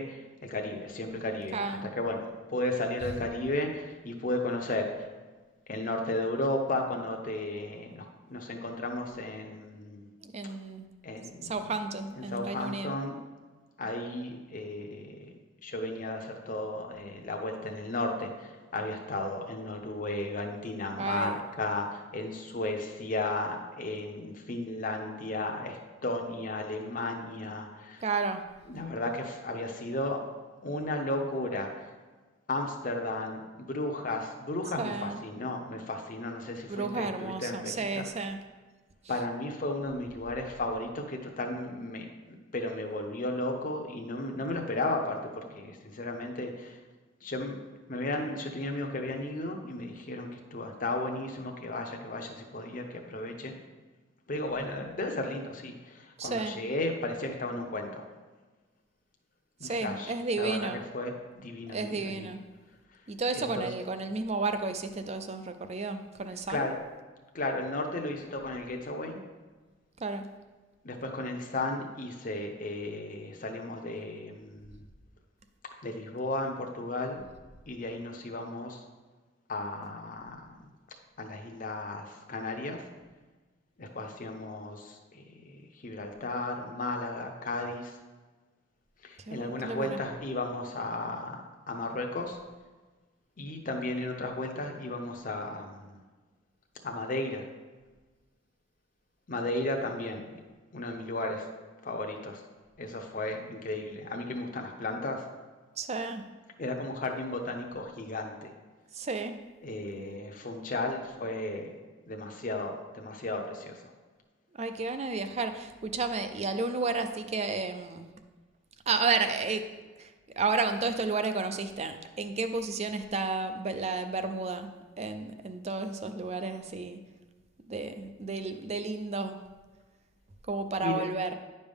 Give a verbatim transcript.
el Caribe, siempre el Caribe. Ah. Hasta que, bueno, pude salir del Caribe y pude conocer el norte de Europa cuando te, nos, nos encontramos en, en, en Southampton, en, en Southampton, Reino Unido. Ahí eh, yo venía a hacer toda eh, la vuelta en el norte. Había estado en Noruega, en Dinamarca, Ay. en Suecia, en Finlandia, Estonia, Alemania. Claro. La verdad que había sido una locura. Ámsterdam, Brujas. Brujas sí. me fascinó, me fascinó. No sé si fue Brujas hermosa, sí, sí. Para mí fue uno de mis lugares favoritos que total me, pero me volvió loco y no, no me lo esperaba aparte porque sinceramente yo, me habían, yo tenía amigos que habían ido y me dijeron que estuvo, estaba buenísimo, que vaya, que vaya si podía, que aproveche. Pero digo, bueno, debe ser lindo, sí. Cuando sí. llegué parecía que estaba en un cuento. Sí, Flash. es divino. Fue divino. Es divino. divino. Y todo eso Entonces, con el, con el mismo barco hiciste todos esos recorridos, con el Sun. Claro, claro, el norte lo hice todo con el Getaway. Claro. Después con el Sun hice, eh, salimos de... de Lisboa, en Portugal, y de ahí nos íbamos a, a las Islas Canarias. Después hacíamos eh, Gibraltar, Málaga, Cádiz. Qué en algunas vueltas íbamos a, a Marruecos y también en otras vueltas íbamos a, a Madeira. Madeira también, uno de mis lugares favoritos. Eso fue increíble. A mí que me gustan las plantas. Sí. Era como un jardín botánico gigante. Sí. Eh, Funchal fue demasiado, demasiado precioso. Ay, qué ganas de viajar. Escúchame, y algún lugar así que... Eh, a, a ver, eh, ahora con todos estos lugares que conociste, ¿en qué posición está la Bermuda? En, en todos esos lugares así de, de, de lindo, como para Mira, volver.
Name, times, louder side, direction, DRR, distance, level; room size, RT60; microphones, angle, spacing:
voice 1, 0.0-5.1 5.7-10.1 11.0-11.6 12.3-13.2 13.8-15.3 15.6-21.3 21.6-28.0 28.7-30.2 30.6-31.9 32.5-38.0 39.1-46.8 47.2-47.6 47.9-53.6 54.3-58.0 59.6-61.1 61.4-62.3 63.3-63.7 66.5-66.8 67.3-69.2 70.8-74.7 75.8-77.2 77.7-78.8 79.5-80.6 81.2-82.8 83.8-87.9 89.0-91.4 91.7-92.4 93.4-96.0 96.8-97.5 99.3-100.3 100.7-101.5 101.8-102.4 102.8-105.3 106.6-108.5 109.6-111.7 112.1-113.8 130.8-131.0, left 2 dB, 45° left, 3 dB, 0.7 m, -34 dB
voice 2, 1.5-1.9 10.2-10.9 11.4-12.9 21.0-21.4 28.0-28.4 34.8-35.2 36.7-38.4 56.2-56.5 59.6-60.8 61.7-62.4 63.1-66.7 70.0-70.3 89.3-90.0 105.8-106.2 108.9-109.4 114.5-118.1 118.9-119.7 120.0-120.1 120.4-124.7 125.0-127.0 127.7-129.4 130.5-131.3, right 3 dB, 35° right, 9 dB, 0.5 m, -32 dB
9.9 x 5.3 x 3.5 m, 1.3 s
head